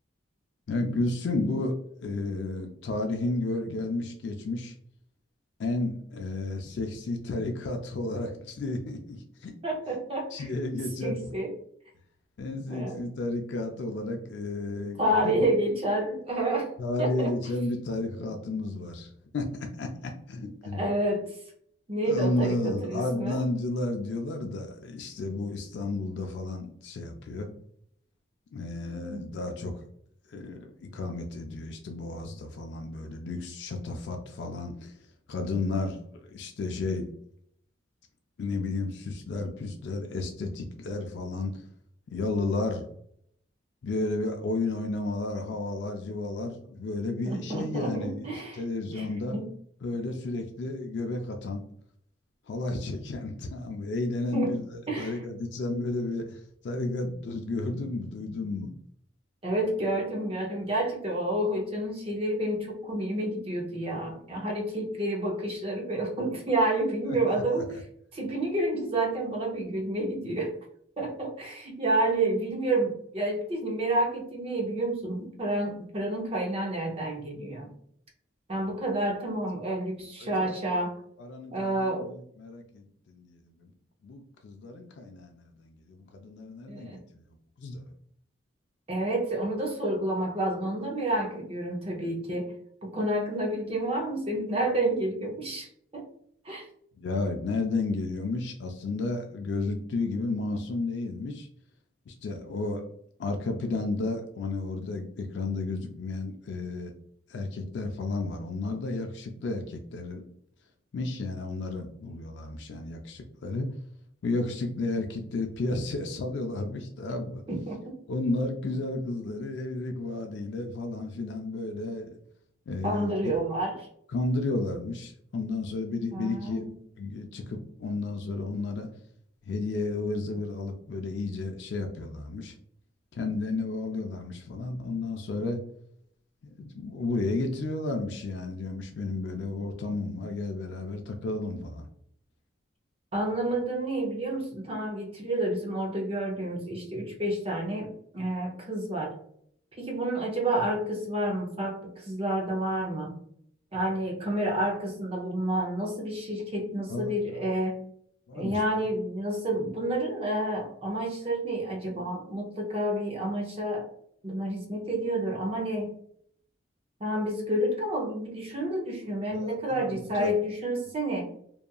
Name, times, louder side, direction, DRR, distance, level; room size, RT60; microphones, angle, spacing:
voice 1, 0.7-4.7 5.6-9.5 10.3-11.1 12.4-15.3 16.8-20.9 22.1-27.5 28.5-29.8 30.3-35.0 35.3-37.1 38.4-41.6 42.1-42.8 43.8-49.3 49.8-51.6 52.5-58.7 67.1-67.4 80.2-80.5 81.2-83.7 84.0-87.2 87.6-87.9 97.0-101.5 102.1-102.8 103.2-106.9 107.3-110.2 110.9-113.7 114.2-117.4 118.1-122.2 122.7-123.3 124.1-126.7 127.0-128.9 129.4-132.5 133.1-135.6 136.4-141.9 156.9-157.1 158.3-158.6 169.3-170.3, left 2 dB, 65° left, 4 dB, 0.3 m, -32 dB
voice 2, 9.6-10.5 11.0-11.5 12.7-13.0 15.0-16.7 17.0-17.3 20.7-21.2 21.9-23.4 29.1-29.3 47.2-48.6 48.9-49.1 49.3-49.5 54.3-54.5 54.9-55.2 59.4-67.7 68.1-70.5 71.0-77.7 78.5-81.0 81.5-82.1 86.7-87.0 88.9-92.5 92.8-96.0 96.4-96.7 117.5-117.7 122.8-123.7 126.1-126.7 143.1-149.1 149.8-153.1 153.7-157.8 158.3-163.9 164.2-166.0 167.0-171.3, right 1 dB, 30° right, -1 dB, 0.5 m, -29 dB
2.7 x 2.4 x 2.2 m, 0.67 s
head